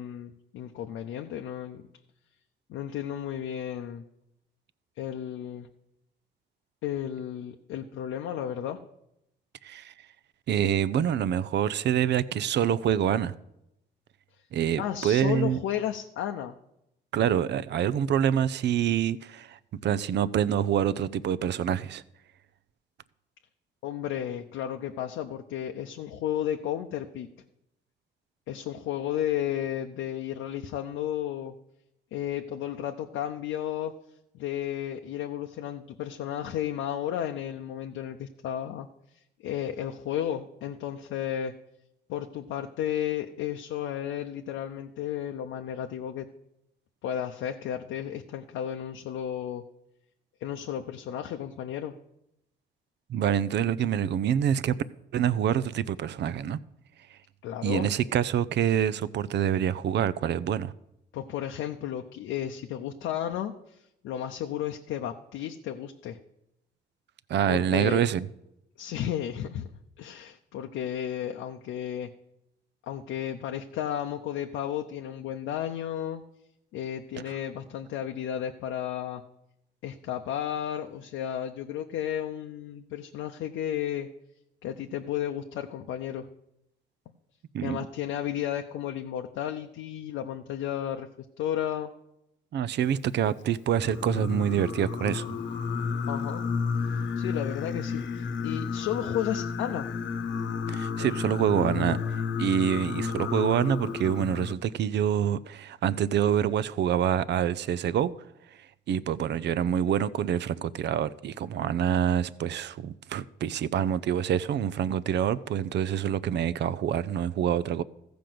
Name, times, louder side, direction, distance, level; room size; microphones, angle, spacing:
voice 1, 0.0-1.8 2.7-4.0 5.0-5.7 6.8-8.8 14.8-16.5 23.8-27.3 28.5-31.5 32.1-33.9 34.3-38.9 39.4-41.5 42.1-46.3 47.0-49.6 50.4-51.9 57.4-57.9 61.1-66.2 67.5-68.0 68.8-69.7 70.0-72.1 72.8-76.2 76.7-79.2 79.8-84.1 84.6-86.3 87.6-91.1 91.4-91.9 96.1-96.4 96.8-99.9 101.9-102.0, left 10 dB, 85° left, 0.7 m, -33 dB
voice 2, 9.6-9.9 10.5-13.3 14.5-15.6 17.1-22.0 53.1-54.7 55.1-56.6 57.6-60.7 67.3-68.3 87.5-87.9 92.5-95.3 100.7-102.0 102.4-108.1 108.9-117.8, right 9 dB, 60° right, 0.5 m, -26 dB
Singing, 93.8-104.5, left 5 dB, 65° left, 1.0 m, -31 dB
14.5 x 5.1 x 7.7 m
cardioid pair, 90°, 20 cm